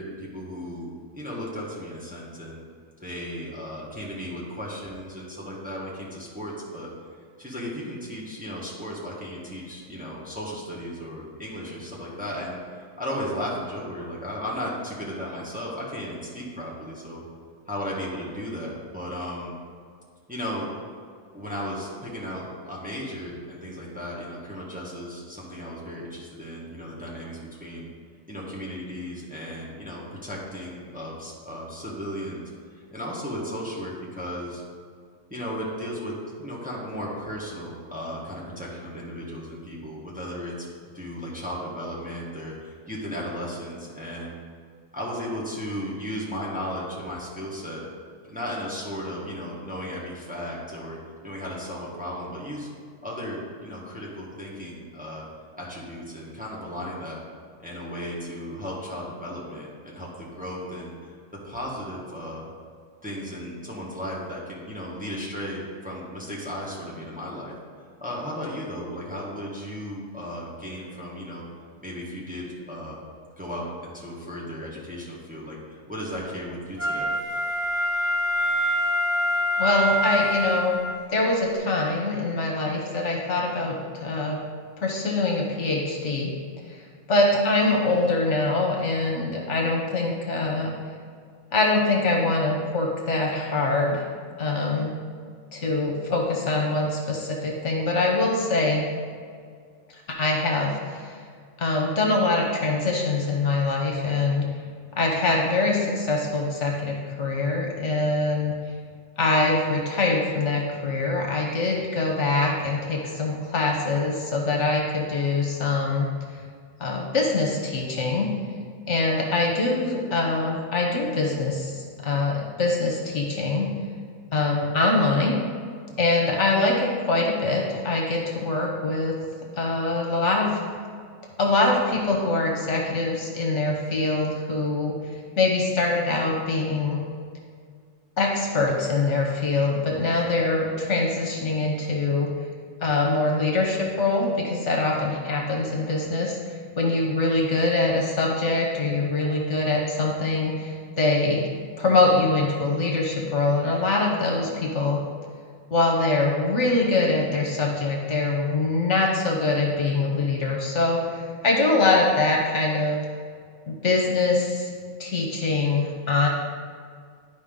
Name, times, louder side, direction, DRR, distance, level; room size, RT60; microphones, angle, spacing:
voice 1, 0.0-2.7 3.0-6.9 7.4-17.2 17.7-19.5 20.3-20.7 21.3-27.9 28.3-32.4 32.7-34.6 35.3-40.7 40.9-44.3 44.9-47.8 48.2-52.7 53.0-55.3 55.6-57.2 57.6-61.1 61.4-62.5 63.0-67.5 68.0-71.4 71.8-73.0 73.4-77.1, equal, 5° right, -5 dB, 1.3 m, -35 dB
Wind instrument woodwind instrument, 76.8-81.0 81.6-81.7, equal, 35° right, 1.7 m, -25 dB
voice 2, 79.6-80.8 81.1-83.8 84.0-84.4 84.8-86.3 86.7-86.8 87.1-90.7 91.5-94.0 94.4-94.9 95.5-98.8 99.9-101.2 101.6-104.4 105.0-108.5 109.2-116.1 116.8-118.3 118.9-123.7 124.3-125.4 126.0-129.1 129.6-130.6 131.4-137.0 138.2-142.3 142.8-151.5 151.8-155.0 155.7-163.0 163.7-164.7 165.0-166.3, left 3 dB, 60° left, 0 dB, 1.3 m, -24 dB
11.0 x 4.9 x 3.7 m, 2.1 s
omnidirectional pair, 1.4 m